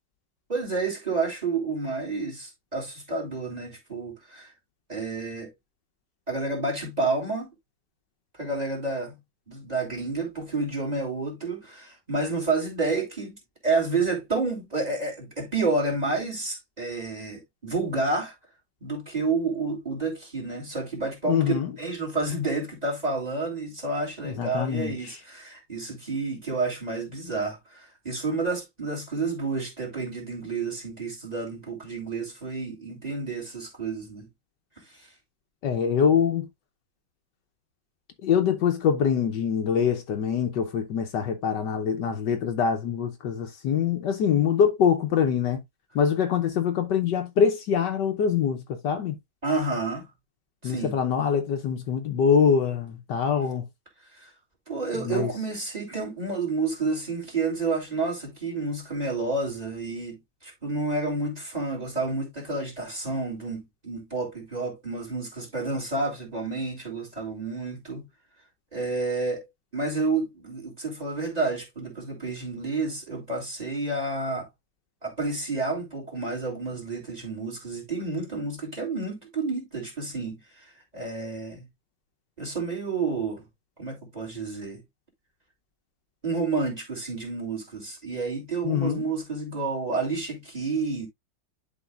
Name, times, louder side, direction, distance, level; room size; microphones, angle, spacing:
voice 1, 0.5-4.5 4.9-5.5 6.3-7.5 8.4-9.2 9.5-13.3 13.6-18.3 18.8-34.3 35.0-35.1 49.4-50.1 50.6-50.9 54.1-54.3 54.7-60.2 60.4-68.1 68.7-69.4 69.7-74.5 75.0-81.7 82.4-83.4 83.8-84.8 86.2-91.1, right 3 dB, 20° right, 2.8 m, -30 dB
voice 2, 21.3-21.7 24.2-25.2 35.6-36.5 38.2-45.6 45.9-49.2 50.6-53.7 55.0-55.3 88.6-89.1, left 7 dB, 70° left, 1.4 m, -24 dB
11.0 x 3.9 x 2.4 m
omnidirectional pair, 2.1 m